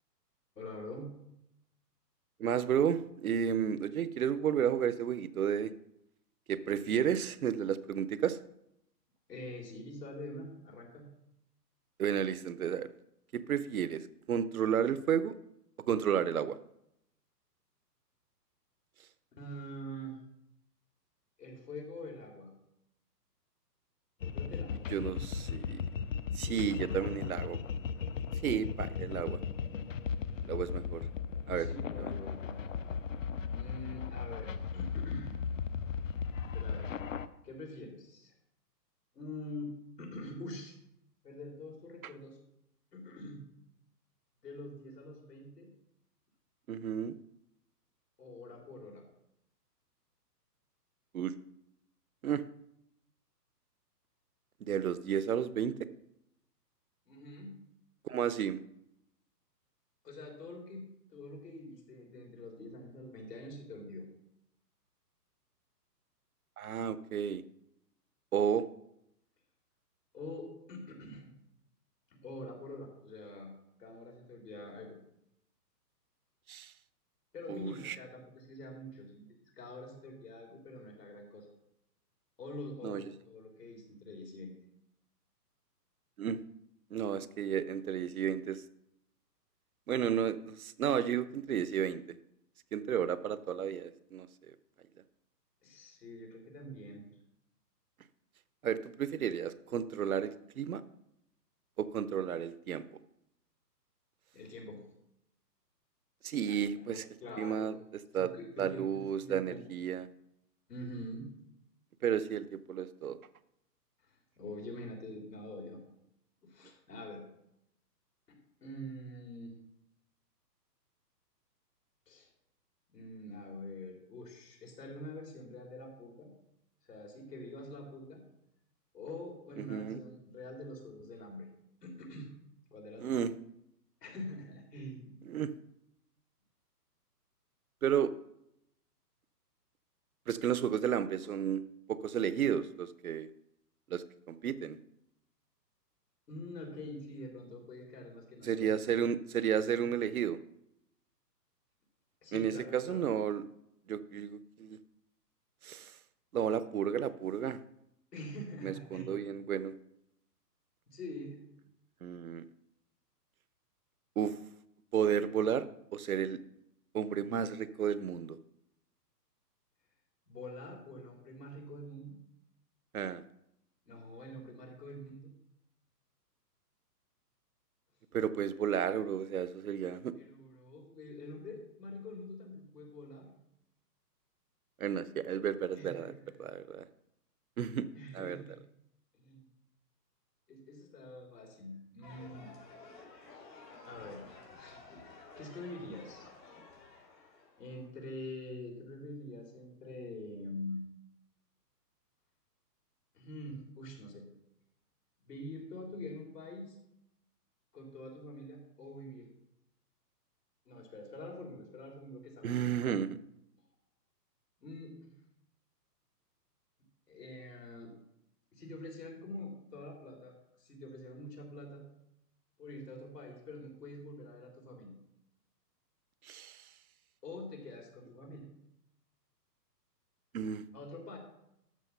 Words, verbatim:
Hola, bro. ¿Qué más, bro? Em, oye, ¿quieres volver a jugar este jueguito de qué prefieres? De las preguntitas. Eh, sí, listo, dale de una, arranca. Bueno, listo, entonces, a ver. ¿Qué prefieres? ¿Controlar el fuego o controlar el agua? Mm, ¿el fuego o el agua? Yo creo que el agua. Yo no sé. Sí, yo también el agua. Sí, pa, el agua. El agua es mejor. A ver, Sí, dame. Mm, a ver. Espera, a ver. ¿Qué prefieres? Mm, ush, ¿perder todos tus recuerdos de los diez a los veinte Ujú. o hora por hora? Uy. Mm. ¿De los diez a los veinte? Ujú. ¿Cómo así? O sea, todo lo que, todo lo que viviste de entre los diez años a los veinte años se te olvidó. Ah, ok. O. O hora por hora. O sea, cada hora se te olvida algo. Pero mínimo, o Uy. sea, tampoco es que sea mucho, ¿sí me entiendes? Cada hora se te olvida algo, pero no es la gran cosa. O, lo, No, yo o sí. todo lo que viste entre diez y veinte. Mm. No, es que ya entre diez y veinte es. Bueno, no, es- no, yo digo que entre diez y veinte. Es que entre hora para toda la vida, es- no sé, baila. Sí, yo creo que también. A ver, ¿tú preferirías controlar el clima o controlar el tiempo? El tiempo. Sí, pues el clima Claro. Sino está que la el tiempo es luz, la como... energía, Ujú. pero sí, el tiempo lo es todo. Oye, imagínate, no, obvio. A ver. mm, mm, a ver. Ush, ¿estar en una versión real de la purga? O sea, sí, que vivas la purga. O en una Ujú. versión real de los Juegos del Hambre. ¿Cuál de las dos? Mm, mm. Pero, pero es que en los Juegos del Hambre son pocos elegidos los que, los que compiten. Mm, ok, sí, de pronto pueden caer en los que no Sería escogen. ser un, sería ser un elegido. En Sí, ese claro, caso claro. no, yo digo que no, la purga, la purga. Me escondo bien, bueno. Sí. Mm, uf, poder volar o ser el hombre más rico del mundo. ¿Volar o el hombre más rico del mundo? Ah, No, el hombre más rico del mundo. pero puedes volar, bro, o sea, eso sería. Pero, bro, el, el hombre más rico del mundo también puede volar. Bueno, sí, es verdad, es verdad, es verdad, es verdad. A ver, dale. Es- eso está fácil. Mm, a ver, ¿qué escogerías? Entre, ¿qué preferirías entre... mm, ush, no sé. ¿Vivir toda tu vida en un país con toda tu familia o vivir? No, espera, espera la fórmula, espera la fórmula que está muy complicada. Mm, eh, si te ofrecieran como toda la plata, si te ofrecieran mucha plata por irte a otro país, pero no puedes volver a ver a tu familia, o te quedas con tu familia. A otro país.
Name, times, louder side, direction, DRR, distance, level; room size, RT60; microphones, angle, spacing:
voice 1, 0.6-1.1 9.3-11.1 19.3-20.2 21.4-22.5 24.3-24.9 31.6-32.5 33.5-35.4 36.4-36.9 37.4-38.3 39.1-39.7 40.0-40.7 41.2-42.4 42.9-43.4 44.4-45.7 48.2-49.0 57.1-57.5 60.0-60.8 61.1-64.1 70.1-71.3 72.1-73.5 73.8-75.0 77.3-81.5 82.4-84.5 95.6-97.0 104.3-104.8 106.3-106.6 106.9-107.8 108.1-109.7 110.7-111.3 114.4-115.8 116.4-117.2 118.3-119.5 122.1-122.3 122.9-126.3 126.9-128.2 128.9-131.5 131.8-132.3 132.7-133.2 134.0-135.1 146.3-148.7 152.2-153.0 158.1-159.2 160.9-161.4 170.3-172.1 173.8-175.3 180.1-183.3 185.7-186.1 186.4-186.5 188.0-188.6 189.1-189.4 190.5-192.5 193.8-194.2 194.6-195.0 195.4-196.3 197.6-200.8 203.1-204.3 205.3-206.8 207.7-209.3 210.7-212.8 214.6-215.2 217.1-217.9 218.5-221.9 222.6-224.9 227.2-228.5 230.7-231.2, left 1 dB, 70° left, 0 dB, 4.0 m, -45 dB
voice 2, 2.4-5.7 6.5-8.4 12.0-12.9 13.3-15.4 15.8-16.6 24.9-25.8 26.3-27.6 28.4-29.4 30.5-31.0 31.5-31.7 32.0-32.1 46.7-47.1 51.1-51.3 52.2-52.4 54.7-55.9 58.0-58.6 66.6-67.4 68.3-68.7 76.5-76.7 77.5-78.0 82.8-83.1 86.2-86.4 86.9-88.6 89.9-92.0 92.7-94.3 98.6-100.8 101.8-102.8 106.2-107.0 107.4-107.7 108.1-108.3 108.6-110.1 112.0-113.2 129.6-130.0 133.0-133.3 135.3-135.5 137.8-138.1 140.3-143.3 143.9-144.8 148.4-150.4 152.3-153.4 153.9-154.8 155.6-155.9 156.3-157.6 158.6-159.8 162.0-162.5 164.2-164.4 164.9-165.7 165.9-166.4 166.9-168.4 172.9-173.2 178.1-180.1 184.8-186.1 186.4-186.8 187.6-187.9 188.1-188.4 212.4-213.2 226.2-226.7 230.3-230.6, right 8 dB, 60° right, 16 dB, 0.8 m, -32 dB
sound 1, 24.2-37.3, left 6 dB, 55° left, 0.7 m, -36 dB
sound 2, 192.0-197.9, left 4 dB, 90° left, 3.8 m, -53 dB
12.5 x 6.1 x 5.6 m, 0.80 s
hypercardioid pair, 165°, 49 cm